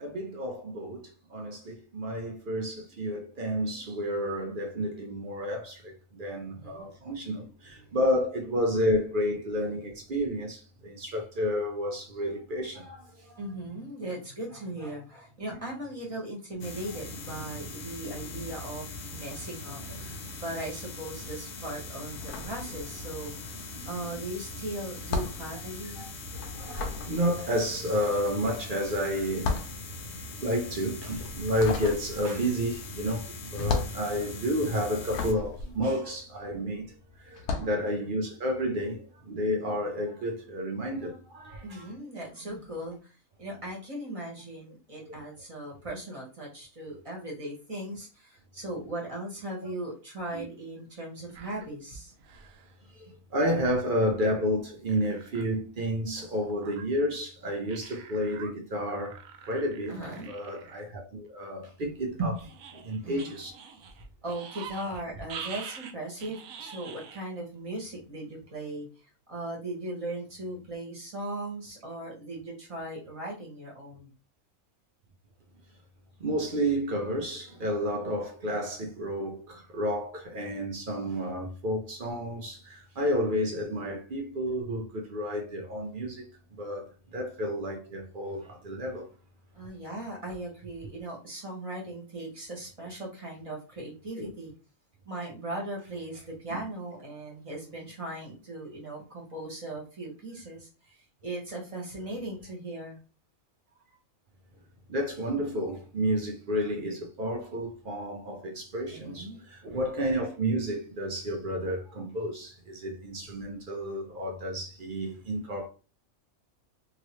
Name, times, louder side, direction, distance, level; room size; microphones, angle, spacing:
voice 1, 0.0-13.4 20.0-20.1 23.7-23.9 25.5-25.6 26.0-29.6 30.4-42.0 45.1-45.2 49.6-49.7 50.3-50.4 52.9-59.2 59.5-60.0 60.3-62.3 62.8-63.5 76.2-89.1 94.2-94.3 96.5-96.6 104.9-115.7, equal, 50° right, 0.6 m, -31 dB
voice 2, 6.5-6.9 7.6-8.0 13.4-23.6 23.8-26.1 36.5-36.6 41.6-52.1 59.9-60.3 61.8-61.9 62.2-62.3 62.8-63.3 64.2-68.9 69.3-74.1 89.5-94.5 95.0-103.0 108.9-109.4, right 1 dB, 25° right, 1.2 m, -38 dB
sound 1, 16.6-35.3, left 2 dB, 60° left, 0.7 m, -41 dB
sound 2, 22.1-23.3 23.6-36.8 37.3-37.8, left 4 dB, 85° left, 1.2 m, -35 dB
sound 3, 51.3-51.7 52.2-52.8 53.6-53.7 53.9-54.0 54.5-54.6 54.9-55.4 56.2-56.9 57.7-58.5 58.9-60.8 61.3-61.4 62.4-65.0 65.3-67.3 67.7-67.8, right 7 dB, 75° right, 1.0 m, -45 dB
2.9 x 2.8 x 3.0 m
omnidirectional pair, 1.5 m